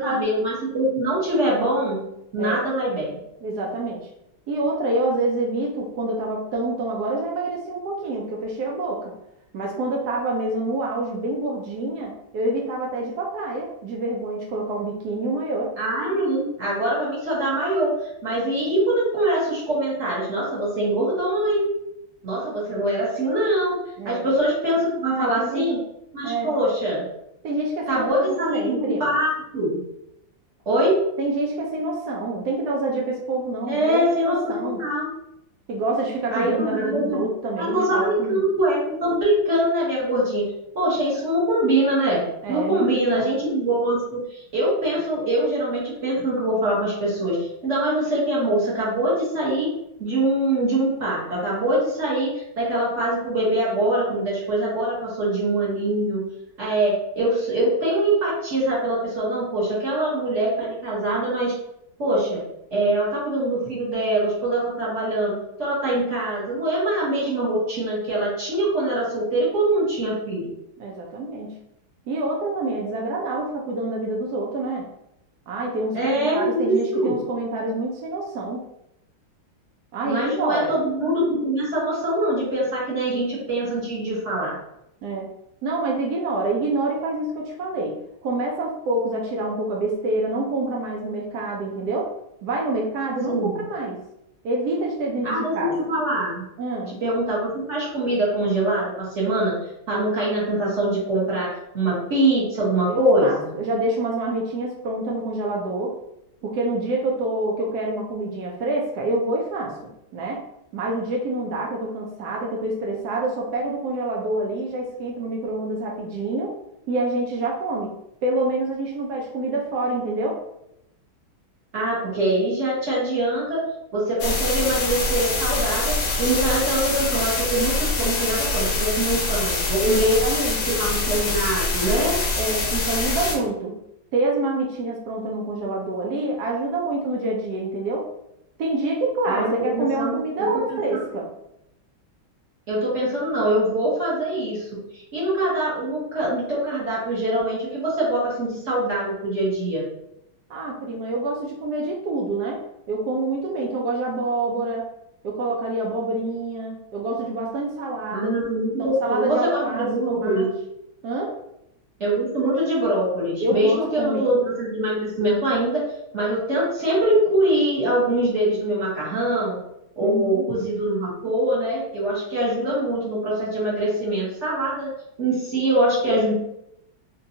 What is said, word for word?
saber, mas se o não tiver bom, nada é. vai bem. Exatamente. E outra, eu às vezes evito, quando eu tava tão, tão agora, eu já emagreci um pouquinho, porque eu fechei a boca. Mas quando eu tava mesmo no auge, bem gordinha, eu evitava até de ir pra praia, de vergonha de colocar um biquíni e um maiô. Ai, agora pra mim só dá maiô. Mas e quando começam os comentários? Nossa, você engordou, hein? Nossa, você não era assim, não. É. As pessoas pensam que vai falar assim, mas é. poxa, tem gente que é acabou de sair um pato. Oi? Tem gente que é sem noção, não tem que dar ousadia pra esse povo, não. É, não sem noção. Não. E gosta de ficar caindo na vida dos outros também. Mas nós estamos brincando, é. Estamos brincando, né, minha gordinha? Poxa, isso não combina, né? É. Não combina, a gente gosta. Eu penso, eu geralmente penso no que eu vou falar com as pessoas. Ainda mais você, minha moça, acabou de sair de um, de um parto, acabou de sair daquela fase com o bebê agora, das coisas agora, passou de um aninho. É, eu, eu tenho empatia, sabe, pela pessoa. Não, poxa, aquela mulher tá ali casada, mas, poxa, é, ela tá cuidando do filho dela, o esposo dela tá trabalhando, então ela tá em casa. Não é a mesma rotina que ela tinha quando era solteira e quando não tinha filho. Exatamente. E outra também, é desagradável ficar cuidando da vida dos outros, né? Ai, tem uns é, comentários, tem gente que tem uns comentários muito sem noção. Ai, mas não é todo mundo que tem essa noção, não, de pensar que nem a gente pensa antes de falar. É. Não, mas ignora, ignora e faz isso que eu te falei. Começa aos poucos a tirar um pouco a besteira, não compra mais no mercado, entendeu? Vai no mercado e não compra mais. Evita de ter dentro ah, de casa. Ah, deixa eu falar. Hum. Te perguntar, você faz comida congelada na semana para não cair na tentação de comprar uma pizza, alguma coisa? Eu já deixo umas marmitinhas prontas no congelador, porque no dia que eu, tô, que eu quero uma comidinha fresca, eu vou e faço, né? Mas no dia que não dá, que eu tô cansada, que eu tô estressada, eu só pego do congelador ali, já esquento no micro-ondas rapidinho e a gente já come. Pelo menos a gente não pede comida fora, entendeu? Ah, porque aí já te adianta, você consegue emagrecer saudável e não tá naquela situação, ela tem muito fome, tem nada fome, tem muito fome. Ou mesmo que não tem nada, né? É, isso ajuda muito. Ter as marmitinhas prontas no congelador ali ajuda muito no dia a dia, entendeu? Tem dia que, claro, ah, você quer comer uma comida mais fresca. Eu tô pensando, não, eu vou fazer isso. E no, cardápio, no, no teu cardápio, geralmente, o que você bota assim de saudável pro dia a dia? Ah, prima, eu gosto de comer de tudo, né? Eu como muito bem, então eu gosto de abóbora, eu coloco ali abobrinha, eu gosto de bastante salada. Ah, então, salada de alface, tomate. Hã? Eu gosto muito de brócolis, eu mesmo que eu não estou no processo de emagrecimento ainda, mas eu tento sempre incluir alguns deles no meu macarrão, ou cozido no vapor, né? Eu acho que ajuda muito no processo de emagrecimento. Salada em si, eu acho que ajuda.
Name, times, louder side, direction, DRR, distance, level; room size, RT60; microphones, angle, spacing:
voice 1, 0.0-3.1 15.8-17.9 18.2-21.7 22.2-23.8 24.0-25.8 26.1-27.0 27.9-29.8 30.7-31.0 33.7-35.1 36.3-37.3 37.6-49.7 50.0-52.3 52.6-56.2 56.6-61.5 62.0-62.4 62.7-70.5 75.9-77.2 80.0-84.6 93.3-93.6 95.2-96.4 97.0-99.5 99.9-101.5 101.7-103.5 121.7-123.6 123.9-130.2 130.7-132.2 139.2-141.0 142.7-149.8 158.1-160.5 162.0-165.8 166.1-169.6 170.0-174.9 175.2-176.3, right 1 dB, 45° right, -7 dB, 1.0 m, -23 dB
voice 2, 3.4-4.0 4.5-9.1 9.5-15.7 24.0-24.2 25.0-25.7 26.2-26.5 27.4-29.1 31.2-34.8 35.7-38.4 42.4-43.3 70.8-71.5 72.1-74.9 75.5-78.6 79.9-80.8 85.0-85.3 85.6-87.9 88.2-92.1 92.4-94.0 94.4-95.8 96.6-96.9 102.9-106.0 106.4-109.8 110.1-110.4 110.7-116.5 116.9-117.9 118.2-120.4 129.8-130.6 132.4-133.7 134.1-138.1 138.6-141.3 150.5-154.9 155.2-158.3 158.8-160.5 161.0-161.4 163.4-164.3 170.0-170.4, right 2 dB, 90° right, -1 dB, 0.8 m, -27 dB
sound 1, 124.2-133.4, left 2 dB, 70° left, 1.3 m, -24 dB
4.0 x 2.2 x 2.7 m, 0.82 s
omnidirectional pair, 2.3 m